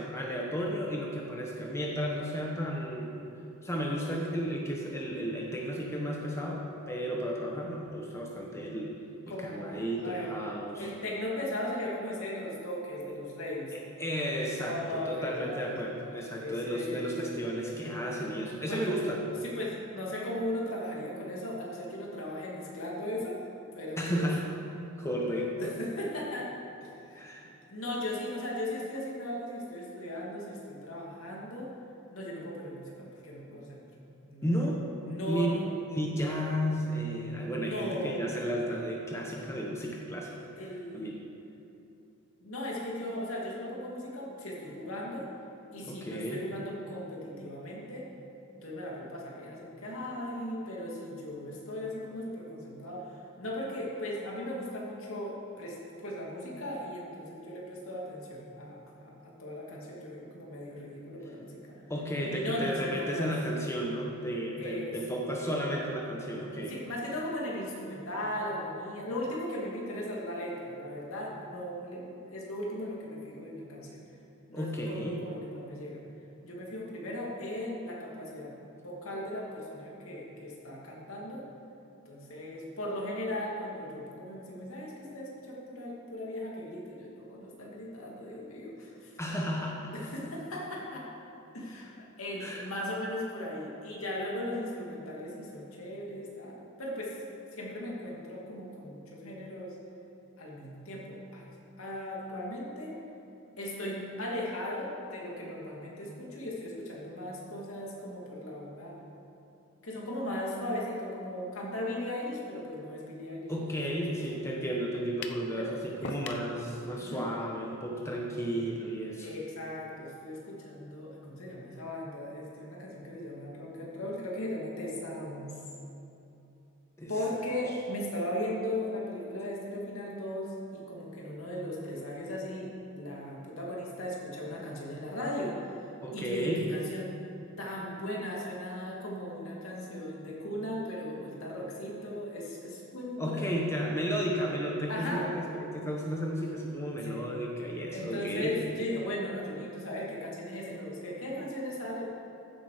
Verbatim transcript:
aleatorio y lo que aparezca, mientras no sea tan, o sea, me gusta el, el, el que es el, el, el tecno sí que es más pesado, pero para trabajar no, me gusta bastante el, el calmadito, el tecno pesado sería como ese de los toques, de los raves. Exacto, totalmente de acuerdo, exacto, de los, de los festivales que hacen y eso, eso me gusta. Sí, pues no sé cómo uno trabajaría con eso, a no ser que uno trabaje mezclando eso, pero... Correcto. No, yo sí, o sea, yo sí estoy haciendo algo, si estoy estudiando, si estoy trabajando, no, yo no puedo poner música porque no puedo hacer. No, no, ni, ni jazz, eh, bueno, hay no. gente que ya hace la alta de clásica, de música clásica. Eh, a mí. No, es que yo, o sea, yo solo pongo música si estoy jugando y si okay. no estoy jugando competitivamente, entonces me la puedo pasar bien, así que, ay, pero si yo estoy así como súper concentrado. No, porque, pues, a mí me gusta mucho, pues, la música y entonces yo le presto atención a, a, a toda la canción, yo creo como medio ridículo con la música. Ok, te, no, te no, remetes no, a la canción, ¿no? Te, te, te enfocas solamente en la canción, ok. Sí, más que todo como en el instrumental, y lo último que a mí me interesa es la letra, la verdad, no, es lo último en lo que me fijo en mi canción. No ok. Es lo último que me llega. Yo me fijo primero en la capacidad vocal de la persona que, que está cantando. Entonces, por lo general, cuando yo pongo música, me dicen, ay, es que usted escucha pura, pura vieja que grita. Yo no, no está gritando, Dios mío. eh, más o menos por ahí. Y ya luego los instrumentales sí son chéveres, está. Pero pues siempre me encuentro como con muchos géneros al mismo tiempo. Actualmente estoy alejado de lo que normalmente escucho y estoy escuchando más cosas como por la onda, que son como más suavecitos. Canta Billie Eilish, pero pues no es Billie Eilish. Ok, sí, te entiendo, te entiendo por donde vas, así como más, más suave, un poco tranquilo y eso. Sí, exacto, estoy escuchando, ¿cómo se llama esa banda? Este, una canción que se llama Rock and Roll, creo que se llama The Sounds. Porque me estaba viendo la película de Destino Final dos y como que en uno de los mensajes así, la protagonista escucha una canción en la radio. Ok. Y qué canción tan buena, suena como una canción de cuna, pero rockcito, es, es muy ok, ya, melódica, melódica. Te está gustando esa música así como melódica y eso. Entonces, okay. yo digo, bueno, no, yo necesito saber qué canción es esa, no busqué qué canción es esa.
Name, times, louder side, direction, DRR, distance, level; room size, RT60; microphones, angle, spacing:
voice 1, 0.0-3.2 3.6-9.0 9.3-10.9 13.7-19.2 24.0-24.5 25.0-25.7 27.1-27.5 34.4-34.8 35.3-35.6 35.9-40.3 40.9-41.2 45.8-46.5 61.9-66.7 74.5-75.2 89.2-89.9 92.4-92.6 113.5-119.3 127.0-127.1 136.0-136.6 143.2-148.7, equal, 15° left, -1 dB, 1.1 m, -33 dB
voice 2, 9.3-10.3 10.8-13.7 14.6-17.3 18.7-19.1 19.4-23.4 23.7-24.3 25.6-26.5 26.8-31.7 32.1-33.8 34.2-34.5 35.0-35.7 37.5-38.2 40.6-41.0 42.4-45.3 45.7-48.0 48.6-61.8 62.3-63.3 64.6-65.0 66.7-74.0 74.5-76.0 76.4-81.4 82.1-89.2 89.9-91.1 91.5-91.9 92.2-97.2 97.6-99.8 100.4-101.5 101.8-102.9 103.6-109.0 109.8-114.4 115.6-116.5 117.0-117.2 119.2-125.5 127.1-135.7 136.1-137.1 137.6-143.4 144.9-145.3 147.0-147.2 147.9-152.1, left 1 dB, 70° left, -3 dB, 2.6 m, -37 dB
sound 1, 115.2-115.5 116.0-116.5, left 4 dB, 55° left, 0.8 m, -38 dB
15.0 x 8.7 x 5.1 m, 2.9 s
head